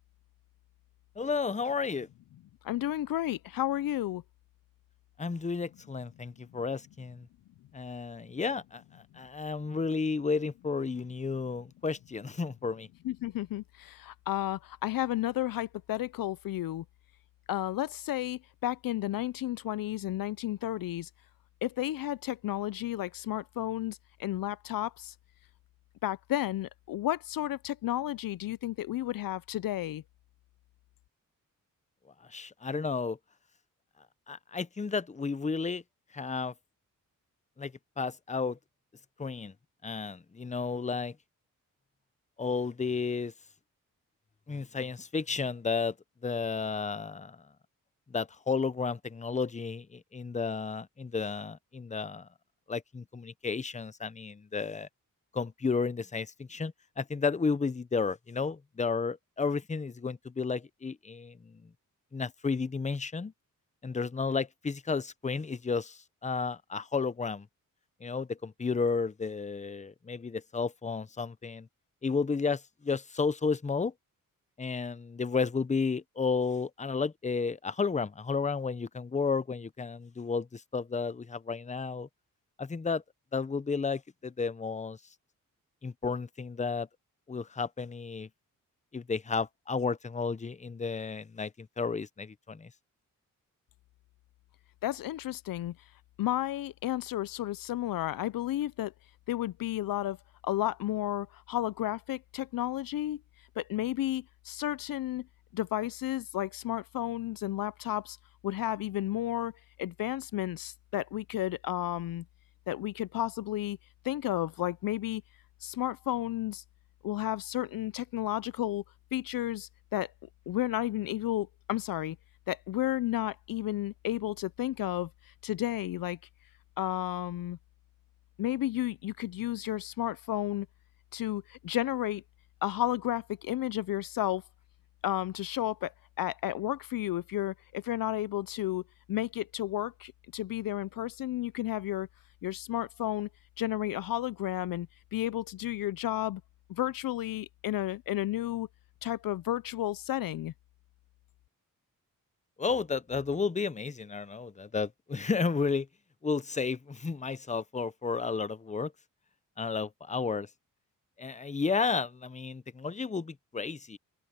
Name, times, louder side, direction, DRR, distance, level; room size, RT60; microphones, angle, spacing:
voice 1, 1.2-2.1 5.2-7.3 7.7-12.9 32.2-33.2 34.3-35.8 36.1-36.5 37.6-38.6 39.2-39.5 39.8-41.2 42.4-43.3 44.5-46.0 46.2-47.4 48.1-52.3 52.7-54.9 55.3-61.7 62.1-63.3 63.8-67.5 68.0-71.7 72.0-73.9 74.6-82.1 82.6-83.0 83.3-85.0 85.8-86.9 87.3-88.3 88.9-92.7 152.6-155.9 156.2-158.9 159.6-160.5 161.2-164.0, left 5 dB, 20° left, 0.7 m, -32 dB
voice 2, 2.6-4.2 13.0-16.8 17.5-21.1 21.6-25.1 26.0-30.0 94.8-95.7 96.2-98.9 99.3-100.2 100.4-103.2 103.6-105.3 105.5-108.2 108.4-109.5 109.8-112.2 112.7-113.8 114.0-115.2 115.6-116.6 117.0-118.8 119.1-120.1 120.5-122.2 122.5-125.1 125.4-126.2 126.8-127.6 128.4-130.7 131.1-132.2 132.6-134.4 135.0-135.9 136.2-138.8 139.1-142.1 142.4-143.3 143.6-146.4 146.7-148.7 149.0-150.5, left 14 dB, 80° left, 0.5 m, -32 dB
open air
cardioid pair, 80°, 34 cm